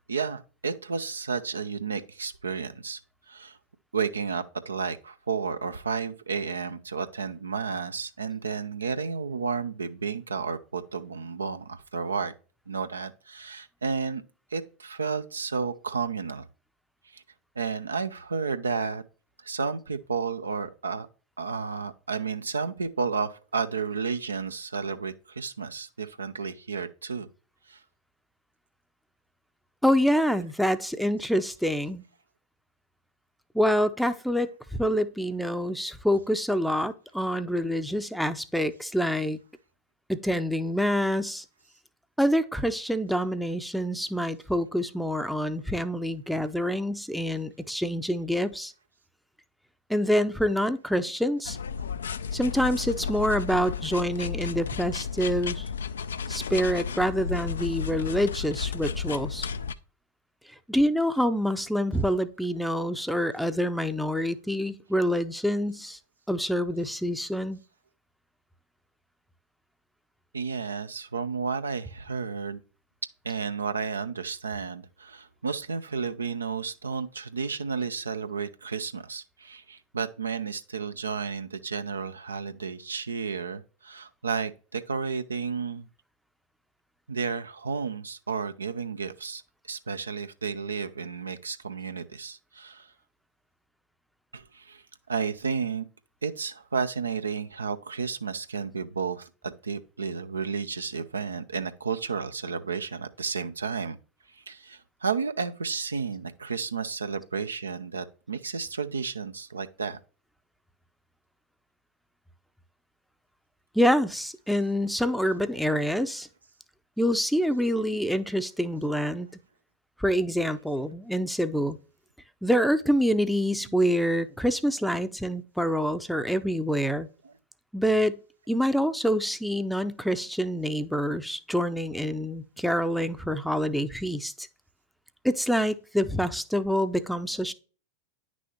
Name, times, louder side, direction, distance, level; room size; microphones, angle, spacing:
voice 1, 0.1-3.0 3.3-3.6 3.9-12.3 12.7-14.2 14.5-16.5 17.1-17.2 17.6-19.0 19.4-21.1 21.4-27.3 27.7-27.8 70.3-72.6 73.2-85.9 87.1-89.4 89.7-92.9 94.3-95.9 96.2-104.0 104.3-110.0 117.9-118.0 123.7-123.8 127.2-127.3, right 5 dB, 75° right, 0.5 m, -32 dB
voice 2, 29.8-32.0 33.5-39.4 40.1-41.4 42.2-48.7 49.9-51.6 52.3-55.7 56.3-59.5 60.7-66.0 66.3-67.6 113.7-116.3 117.0-119.3 120.0-121.8 122.4-127.1 127.7-128.2 128.5-134.5 135.2-137.5, equal, ahead, 0.6 m, -26 dB
sound 1, 51.4-59.7, left 6 dB, 65° left, 0.4 m, -33 dB
9.7 x 6.2 x 3.0 m
figure-of-eight pair, 90°, 0 cm